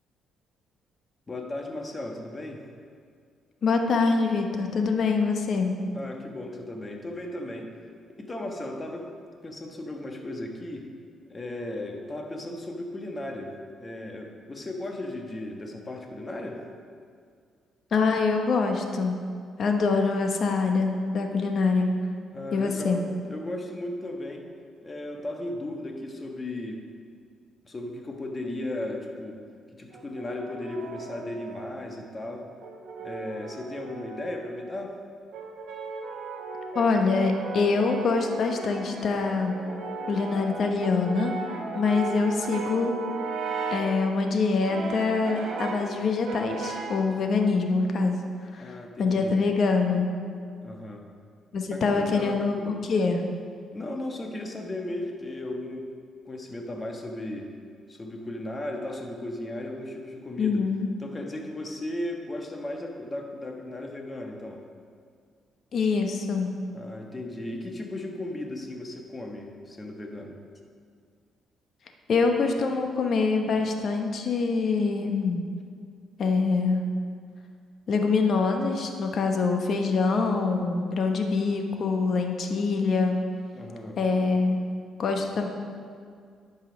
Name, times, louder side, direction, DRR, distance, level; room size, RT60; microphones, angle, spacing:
voice 1, 1.3-2.6 5.9-7.7 8.2-9.1 9.4-10.9 11.3-16.6 22.3-24.5 24.8-26.8 27.6-29.4 29.8-32.5 33.0-35.0 48.6-49.4 50.6-51.0 51.6-52.4 53.7-55.9 56.2-57.5 57.9-60.6 61.0-64.6 66.7-70.4 83.5-84.0, left 1 dB, 25° left, 2 dB, 1.3 m, -36 dB
voice 2, 3.6-5.7 17.9-19.2 19.6-21.9 22.5-23.0 36.7-39.5 40.1-41.4 41.7-42.9 43.7-48.2 48.5-50.1 51.5-53.2 60.4-60.9 65.7-66.5 72.1-75.4 76.2-76.8 77.9-83.2 84.0-84.7 85.0-85.5, left 4 dB, 55° left, 4 dB, 1.1 m, -25 dB
Brass instrument, 29.9-31.9 32.6-34.7 35.3-44.0 44.6-45.9 46.2-47.1, right 3 dB, 85° right, 1.5 m, -36 dB
11.0 x 5.5 x 5.2 m, 2.1 s
cardioid pair, 90°, 0 cm